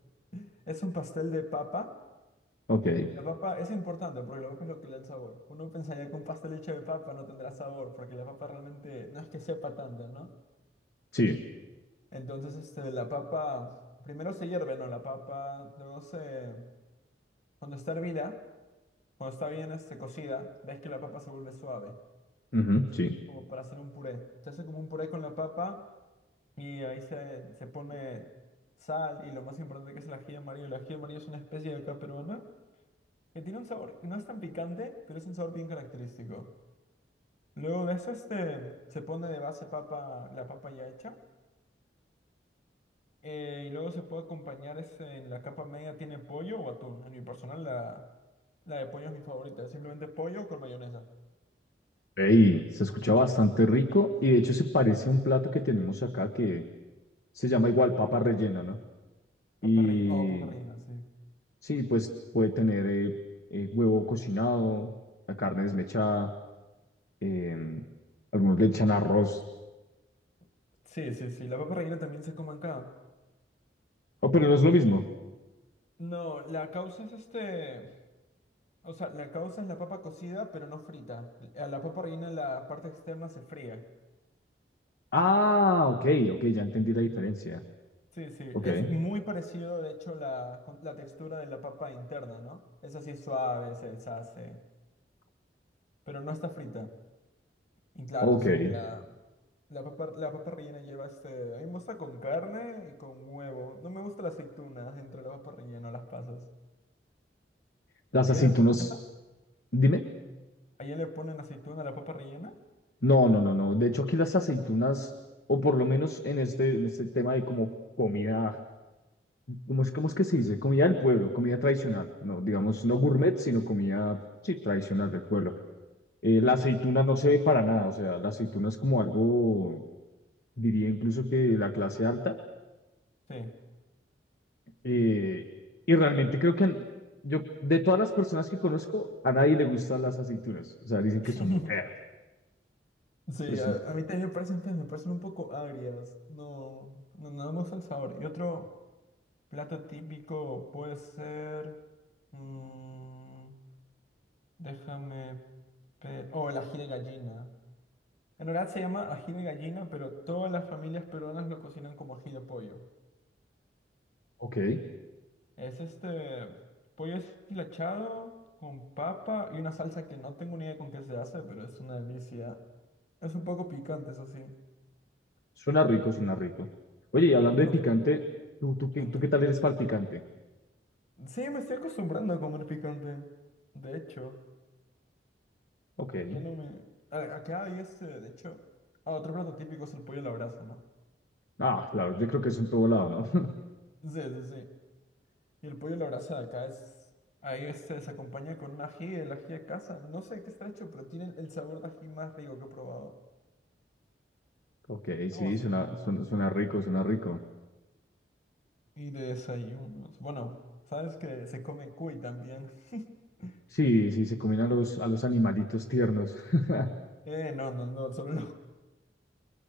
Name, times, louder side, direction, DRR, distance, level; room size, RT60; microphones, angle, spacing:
voice 1, 0.3-1.9 3.1-10.3 12.1-13.7 14.0-16.7 17.6-18.4 19.2-22.0 23.3-25.8 26.6-28.3 28.8-32.4 33.3-36.5 37.6-41.2 43.2-48.0 48.7-51.0 59.6-61.1 70.9-72.9 76.0-77.9 78.8-83.8 88.1-94.6 96.1-96.9 97.9-99.0 99.7-106.4 108.2-108.5 110.8-112.6 122.8-123.1 127.2-127.4 133.3-133.5 141.2-141.7 143.3-148.7 149.5-151.8 152.3-153.6 154.6-155.4 156.0-157.5 158.4-162.8 165.6-166.5 167.0-172.6 173.2-174.5 177.6-177.7 179.0-179.3 181.2-183.3 183.7-184.4 186.3-186.8 187.1-188.6 189.1-190.8 194.0-194.7 195.6-196.8 197.4-203.1 205.3-206.2 209.0-210.5 210.9-213.1 213.4-213.6 217.2-218.5, left 1 dB, 40° left, 8 dB, 2.1 m, -38 dB
voice 2, 2.7-3.1 11.1-11.4 22.5-23.1 52.2-56.6 57.3-58.8 59.6-60.5 61.6-62.1 62.3-63.1 63.5-64.9 65.4-66.3 67.2-67.8 68.3-69.4 74.2-75.0 85.1-87.6 88.6-88.9 98.2-98.7 108.1-108.9 109.7-110.0 113.0-115.1 115.5-117.7 118.0-118.6 119.5-124.2 124.4-125.5 126.2-129.8 130.6-132.3 134.8-135.4 135.9-136.8 137.2-141.9 143.5-143.6 164.4-164.8 175.6-176.7 177.1-178.2 178.6-180.2 186.0-186.4 191.6-193.5 204.9-207.4 213.7-216.9, left 1 dB, 60° left, 3 dB, 1.5 m, -26 dB
30.0 x 23.5 x 6.8 m, 1.1 s
head